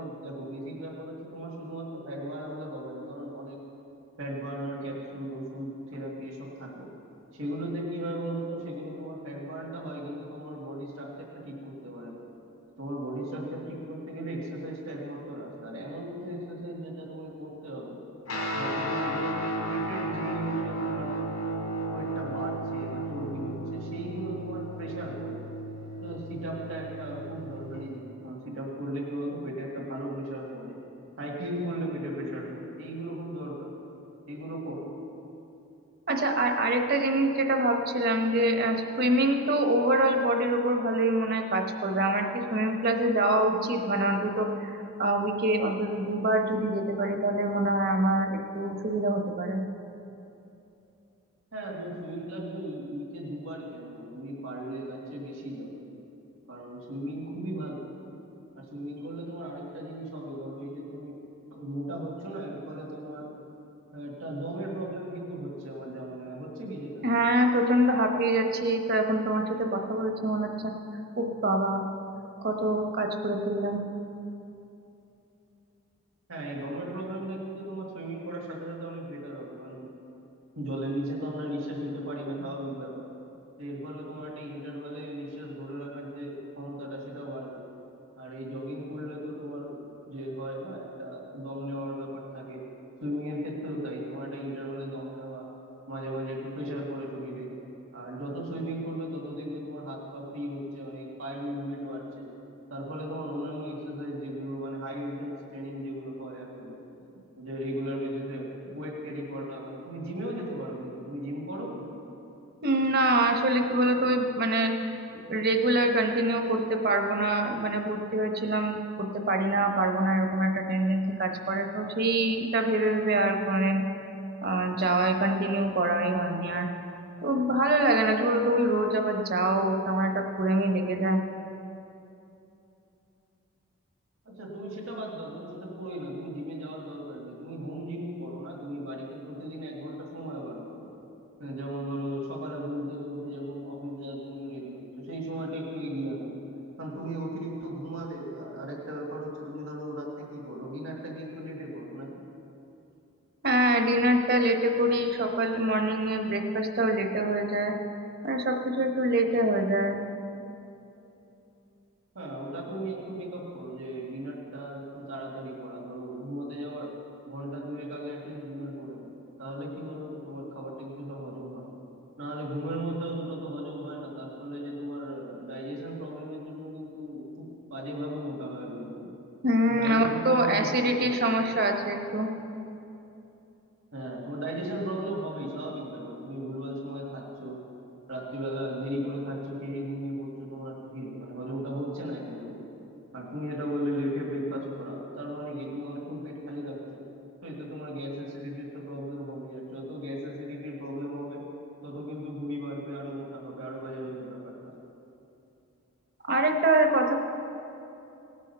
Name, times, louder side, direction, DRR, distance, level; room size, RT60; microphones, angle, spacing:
voice 1, 0.0-3.6 4.2-6.9 7.3-12.2 12.8-18.0 18.5-19.4 19.7-21.1 21.9-25.4 26.0-30.8 31.2-33.7 34.3-34.9 51.5-55.7 56.5-57.9 58.6-61.2 61.5-63.3 63.9-67.0 76.3-79.9 80.6-83.1 83.6-87.6 88.2-92.6 93.0-95.5 95.9-97.5 97.9-102.3 102.7-106.8 107.4-111.9 134.3-140.9 141.4-146.3 146.8-152.2 162.1-166.9 167.3-169.1 169.4-171.7 172.2-179.1 179.7-181.4 183.9-187.6 188.1-192.6 193.1-197.0 197.4-201.4 201.8-204.5, right 1 dB, 70° right, -3 dB, 1.9 m, -36 dB
Guitar, 18.3-27.9, right 1 dB, 90° left, 2.2 m, -34 dB
voice 2, 36.1-49.6 67.0-70.5 71.2-71.8 72.4-73.8 112.6-115.0 115.3-123.8 124.4-126.7 127.2-131.2 153.4-157.7 158.2-160.0 179.4-182.3 206.3-207.1, right 1 dB, 45° right, 4 dB, 0.9 m, -25 dB
18.5 x 6.4 x 5.5 m, 2.8 s
head